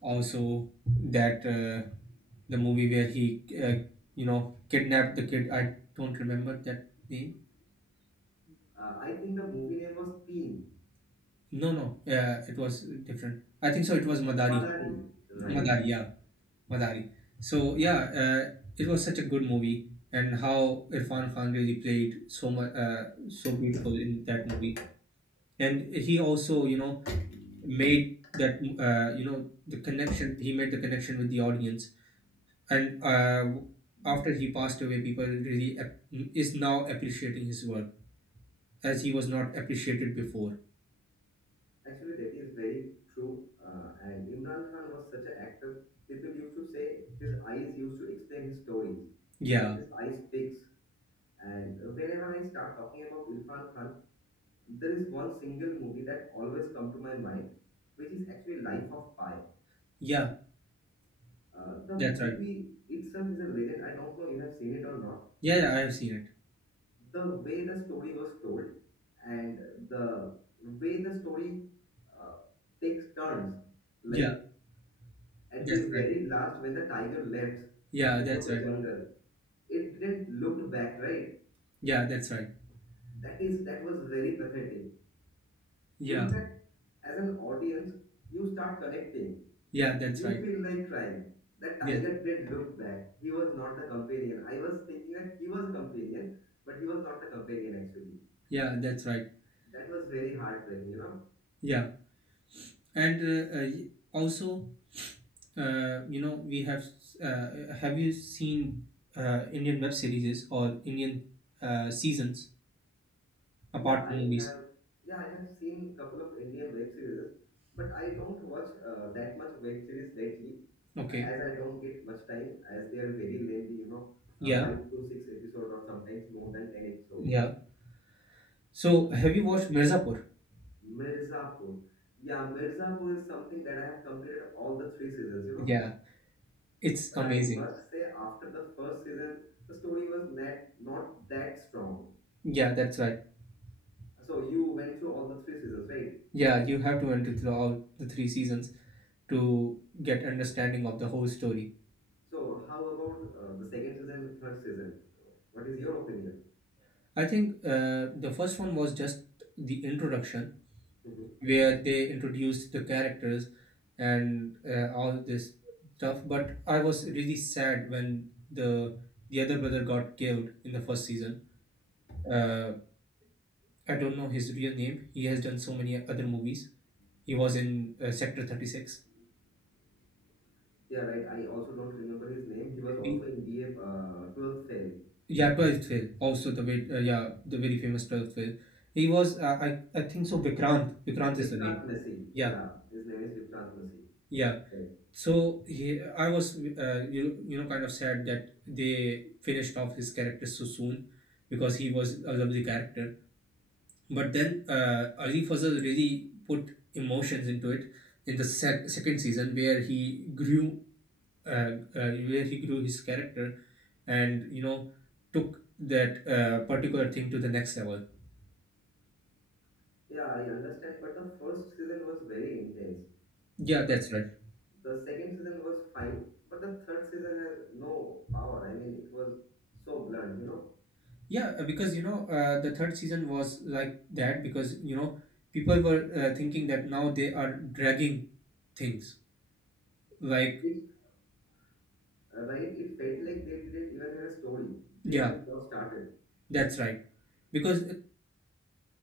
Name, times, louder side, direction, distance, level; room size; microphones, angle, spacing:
voice 1, 0.0-1.9 2.5-3.8 4.2-4.4 4.7-5.7 6.0-6.7 7.1-7.3 11.5-13.3 13.6-14.6 15.4-16.0 16.7-17.0 17.4-18.5 18.8-19.8 20.1-24.7 25.6-26.9 27.6-28.0 28.3-31.8 32.7-33.6 34.0-35.8 36.1-37.8 38.8-40.5 47.2-47.4 49.4-49.8 60.0-60.3 62.0-62.3 65.4-66.2 74.1-74.3 75.6-76.0 77.9-78.6 81.8-82.5 83.1-83.2 86.0-86.3 89.7-90.4 91.8-92.0 98.5-99.2 101.6-101.9 102.5-103.8 104.1-104.7 104.9-105.1 105.6-106.9 107.2-108.8 109.1-111.2 111.6-112.4 113.7-114.5 120.9-121.3 124.4-124.7 127.1-127.5 128.7-130.2 135.6-135.9 136.8-137.6 142.4-143.1 146.3-148.7 149.3-151.6 157.2-159.1 159.6-160.5 161.4-163.4 164.0-165.5 166.0-168.2 168.5-168.9 169.3-171.3 172.2-172.7 173.9-176.6 177.3-179.0 183.0-183.2 185.3-188.5 188.9-190.9 191.1-191.7 192.3-192.5 194.3-194.6 195.2-198.4 198.7-201.0 201.5-203.1 204.1-206.2 206.5-206.6 206.9-208.0 208.3-210.7 211.4-213.5 214.1-214.8 215.3-215.4 215.8-218.0 223.6-224.2 231.3-235.1 235.5-238.2 238.8-239.1 240.2-240.5 245.0-245.3 246.5-246.9 247.5-247.9, right 1 dB, 30° right, 1.1 m, -30 dB
voice 2, 8.7-10.7 14.5-15.7 23.8-24.0 24.5-24.6 27.1-27.7 30.1-30.2 34.0-34.2 41.8-45.8 46.1-49.1 49.5-50.6 51.4-54.0 54.7-57.5 58.0-59.5 61.5-65.3 67.0-68.8 69.2-71.7 72.1-72.4 72.8-73.7 74.0-74.4 75.5-77.7 78.3-79.1 79.7-81.4 83.1-84.9 86.1-86.6 87.0-88.0 88.3-89.4 90.0-91.3 91.6-96.3 96.7-98.2 99.7-101.2 113.8-114.6 115.0-117.3 117.7-120.6 121.1-124.1 124.4-127.3 129.5-129.7 130.8-131.8 132.2-135.8 137.1-142.1 144.2-146.2 152.3-156.4 161.0-161.3 172.1-172.2 180.9-185.0 191.3-194.0 194.7-194.9 220.1-223.0 223.9-224.0 224.8-229.4 229.9-230.7 240.6-240.8 242.3-246.1, equal, 55° left, 2.0 m, -38 dB
4.8 x 2.4 x 3.2 m
head